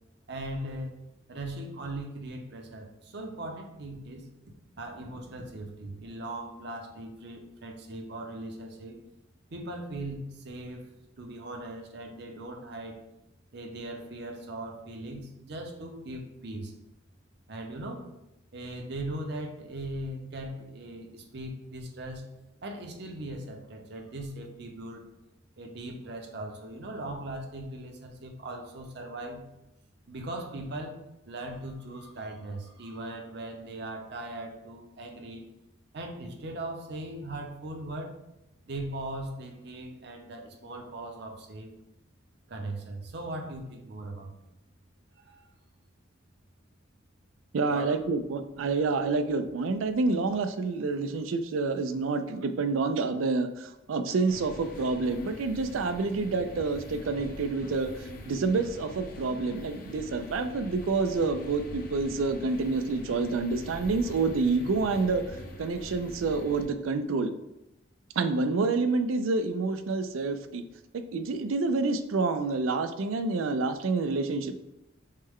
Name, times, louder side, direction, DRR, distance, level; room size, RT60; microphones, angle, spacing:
voice 1, 0.3-0.9 1.3-4.3 4.8-9.0 9.5-13.0 13.5-16.7 17.5-18.1 18.5-22.3 22.6-25.1 25.6-29.5 30.1-35.5 35.9-38.2 38.7-41.8 42.5-44.5 45.2-45.5 47.7-47.9, right 1 dB, 55° right, 3 dB, 0.7 m, -39 dB
voice 2, 47.5-65.2 65.6-67.3 68.2-70.6 70.9-74.6, right 3 dB, 85° right, 9 dB, 0.4 m, -28 dB
sound 1, 54.3-66.7, left 1 dB, 45° left, 0.6 m, -44 dB
6.5 x 2.2 x 3.6 m, 0.90 s
head